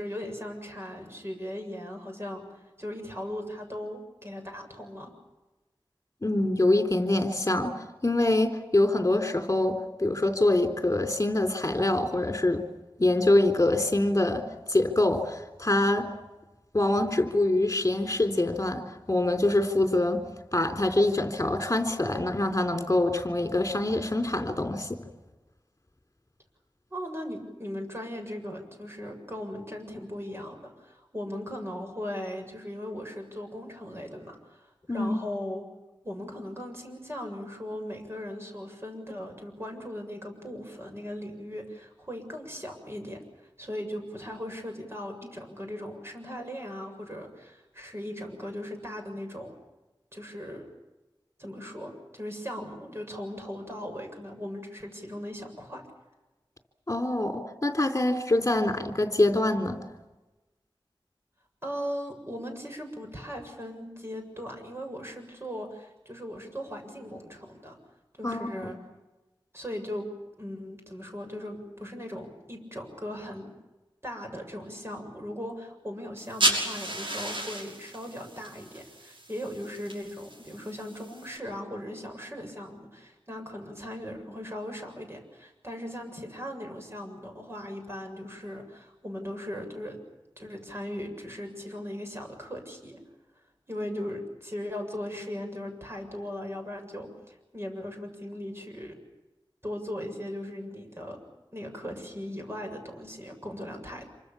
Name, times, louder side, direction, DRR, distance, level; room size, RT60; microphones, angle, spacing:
voice 1, 0.0-2.5 2.8-5.1 26.9-35.6 36.0-43.2 43.6-49.6 50.1-50.7 51.4-55.8 61.6-67.8 68.2-68.8 69.5-70.1 70.4-73.5 74.0-90.0 90.4-93.0 93.7-99.0 99.6-101.2 101.5-104.1, equal, 30° right, 3 dB, 7.3 m, -38 dB
voice 2, 6.2-12.6 13.0-16.1 16.7-20.2 20.5-25.0 34.9-35.1 56.9-59.8 68.2-68.5, left 2 dB, 35° left, 5 dB, 3.9 m, -25 dB
sound 1, 76.2-81.4, right 1 dB, 75° right, 6.3 m, -33 dB
27.5 x 25.0 x 7.2 m, 1.1 s
wide cardioid pair, 60°, 9 cm